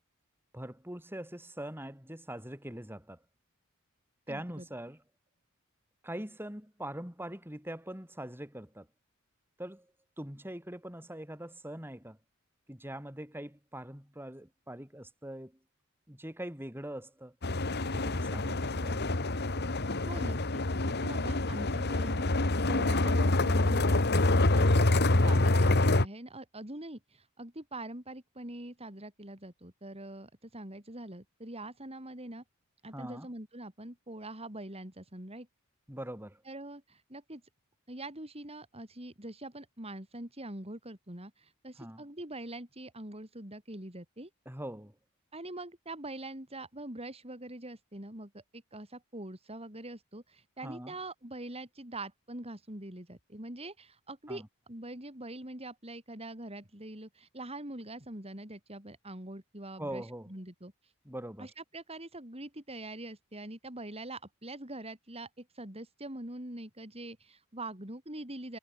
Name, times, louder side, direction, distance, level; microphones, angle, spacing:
voice 1, 0.5-3.2 4.3-5.0 6.0-8.9 9.6-9.9 10.2-12.2 12.7-15.5 16.1-17.3 17.9-19.2 32.9-33.3 35.9-36.4 41.8-42.1 44.5-44.9 50.6-50.9 54.3-54.5 59.8-60.3 61.0-61.5, right 1 dB, 10° right, 5.9 m, -42 dB
voice 2, 4.3-4.6 20.0-22.2 22.7-32.4 32.8-35.5 36.5-37.4 37.9-44.3 45.3-54.4 54.7-60.7 61.4-68.6, right 1 dB, 30° right, 6.3 m, -44 dB
sound 1, 17.4-26.1, left 2 dB, 50° left, 1.8 m, -26 dB
head